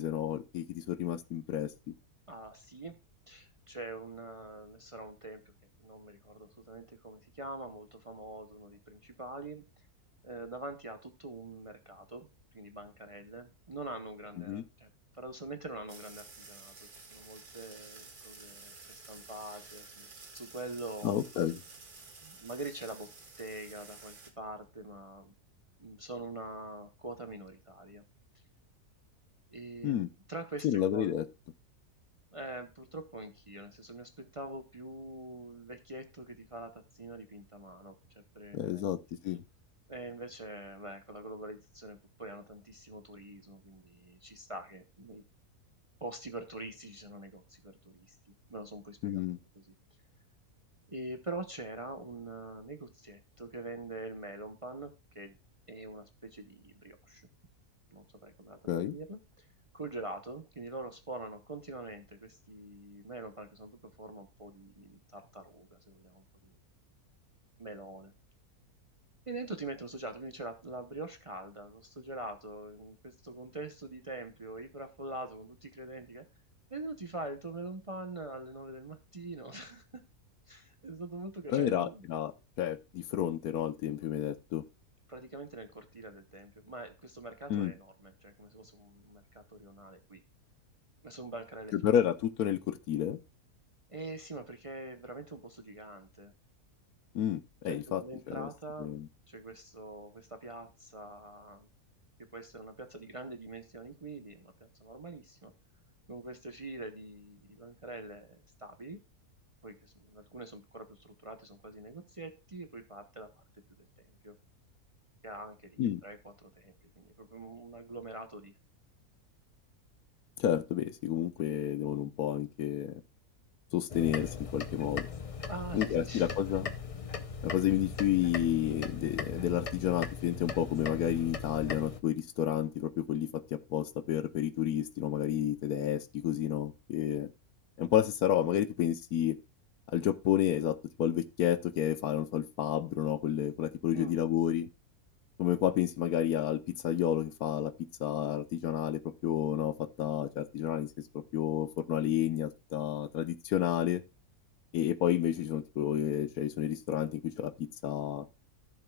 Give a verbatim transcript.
no, che, che ti sono rimasti impressi. Ah sì, c'è un, uh, sarà un tempio che non mi ricordo assolutamente come si chiama, molto famoso, uno dei principali, eh, davanti a tutto un mercato, quindi bancarelle, non hanno un grande, mm-hmm. cioè, paradossalmente non hanno un grande artigianato, sono molte cose stampate, su quello oh, okay. magari c'è la bottega da qualche parte, ma sono una quota minoritaria. E mm, tra queste sì, l'avrei cose, detto. Eh, purtroppo anch'io, nel senso mi aspettavo più il vecchietto che ti fa la tazzina dipinta a mano, cioè prende... eh, esatto, sì. E invece, beh, con la globalizzazione poi hanno tantissimo turismo, quindi ci sta che nei posti per turisti ci siano negozi per turisti, me lo sono poi spiegato mm. così. E però c'era un negozietto che vende il melon pan, che è una specie di brioche, non saprei come okay. dirla, col gelato, quindi loro sfornano continuamente questi melon pan che sono proprio forma un po' di tartaruga, se vogliamo, un po' di melone. E dentro ti mettono sto gelato, quindi c'è la, la brioche calda, con sto gelato, in questo contesto di tempio iperaffollato con tutti i credenti, che... e tu ti fai il tuo melon pan alle nove del mattino. È stato molto carino. Era, era cioè, di fronte, no, al tempio, mi hai detto? Praticamente nel cortile del tempio, ma questo mercato mm. è enorme, cioè come se fosse un mercato rionale qui. Ma sono un bancarelle. Cioè, però era tutto nel cortile? Eh sì, ma perché è veramente un posto gigante. Mm. Eh, infatti. All'entrata c'è questo, questa piazza, che può essere una piazza di grandi dimensioni qui, di una piazza normalissima, con queste file di, di bancarelle stabili, poi che sono, alcune sono ancora più strutturate, sono quasi negozietti, e poi parte la parte più del tempio, che ha anche lì tre quattro tempi, quindi è proprio un agglomerato di... Certo, beh, sì, comunque devono un po' anche sostenersi in qualche modo. Ah, comunque, sì, la cosa, la cosa che mi dicevi de, dell'artigianato è un po' come magari in Italia, no? Tipo i ristoranti, proprio quelli fatti apposta per, per i turisti, no? Magari tedeschi, così, no? Che è un po' la stessa roba, magari tu pensi... Al Giappone, esatto, tipo al vecchietto che fa, non so, il fabbro, no? Quelle, quella tipologia mm. di lavori. Come qua pensi magari al pizzaiolo che fa la pizza artigianale, proprio, no, fatta, cioè artigianale in senso proprio forno a legna, tutta tradizionale. E, e poi invece ci sono, tipo, eh, cioè, ci sono i ristoranti in cui c'è la pizza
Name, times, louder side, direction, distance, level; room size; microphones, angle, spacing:
voice 1, 0.0-1.7 14.4-14.6 21.0-21.6 29.8-30.1 30.6-31.2 38.5-39.0 39.2-39.4 49.0-49.4 58.7-58.9 81.5-82.3 82.6-84.6 87.5-87.7 91.7-93.2 97.1-98.0 98.3-98.5 98.8-99.1 115.8-116.0 120.4-122.9 123.7-125.1 125.7-126.7 127.4-137.3 137.8-139.4 139.9-144.7 145.4-147.7 148.0-150.9 151.1-154.0 154.7-158.3, left 11 dB, 85° left, 1.2 m, -30 dB
voice 2, 2.3-3.0 3.3-5.5 5.8-9.6 10.2-12.3 12.5-14.9 15.1-20.1 20.3-21.2 22.2-23.1 23.4-25.3 25.8-28.0 29.5-30.0 30.3-31.1 32.3-38.0 38.3-39.0 39.9-45.2 46.0-48.1 48.5-49.2 49.5-49.7 50.9-55.4 55.7-57.3 57.9-59.5 59.7-66.5 67.6-68.1 69.3-76.2 76.7-80.0 80.5-82.0 85.1-90.2 91.0-91.7 93.9-96.3 97.6-98.9 99.3-101.7 102.3-105.5 106.1-109.0 109.6-113.4 114.2-114.3 115.2-118.5 125.5-126.3 143.9-144.1, right 2 dB, 30° right, 0.6 m, -44 dB
sound 1, 15.9-24.3, right 4 dB, 85° right, 2.5 m, -52 dB
sound 2, 123.9-132.0, left 5 dB, 55° left, 0.4 m, -39 dB
14.0 x 7.0 x 2.2 m
omnidirectional pair, 1.6 m